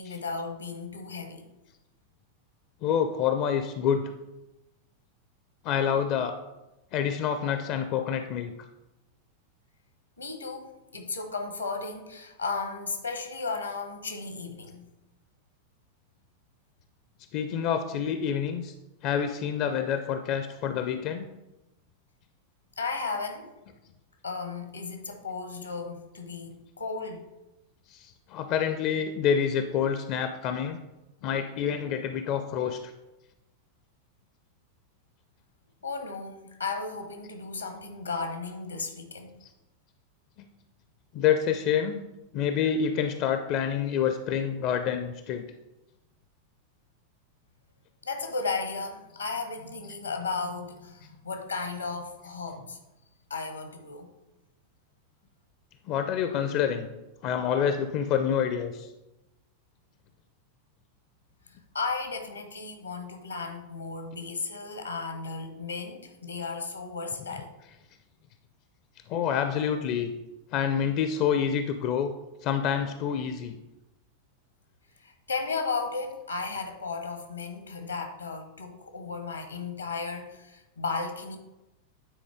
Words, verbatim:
without being too heavy. Oh, korma is good. I love the addition of nuts and coconut milk. Me too. It's so comforting, um, especially on a chilly evening. Speaking of chilly evenings, have you seen the weather forecast for the weekend? I haven't. Um, is it supposed um, to be cold? Apparently, there is a cold snap coming. Might even get a bit of frost. Oh no, I was hoping to do something gardening this weekend. That's a shame. Maybe you can start planning your spring garden instead. That's a good idea. I have been thinking about what kind of herbs I want to grow. What are you considering? I am always looking for new ideas. I definitely want to plant more basil and uh, mint. They are so versatile. Oh, absolutely. And mint is so easy to grow, sometimes too easy. Tell me about it. I had a pot of mint that uh, took over my entire balcony.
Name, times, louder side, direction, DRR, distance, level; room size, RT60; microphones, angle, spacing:
voice 1, 0.0-1.4 10.2-14.9 22.8-23.5 24.2-27.3 35.8-39.4 48.0-52.8 53.3-54.1 61.5-67.5 75.0-81.4, left 4 dB, 80° left, 6 dB, 1.1 m, -35 dB
voice 2, 2.8-4.1 5.6-6.3 6.9-8.5 17.3-18.7 19.0-21.2 27.9-30.8 31.2-32.9 39.4-39.5 41.1-42.0 42.3-45.5 55.9-56.9 57.2-58.9 67.2-67.8 69.1-70.1 70.5-72.1 72.4-73.6, left 8 dB, 40° left, 8 dB, 0.5 m, -27 dB
9.1 x 4.2 x 4.8 m, 1.0 s
figure-of-eight pair, 90°, 0 cm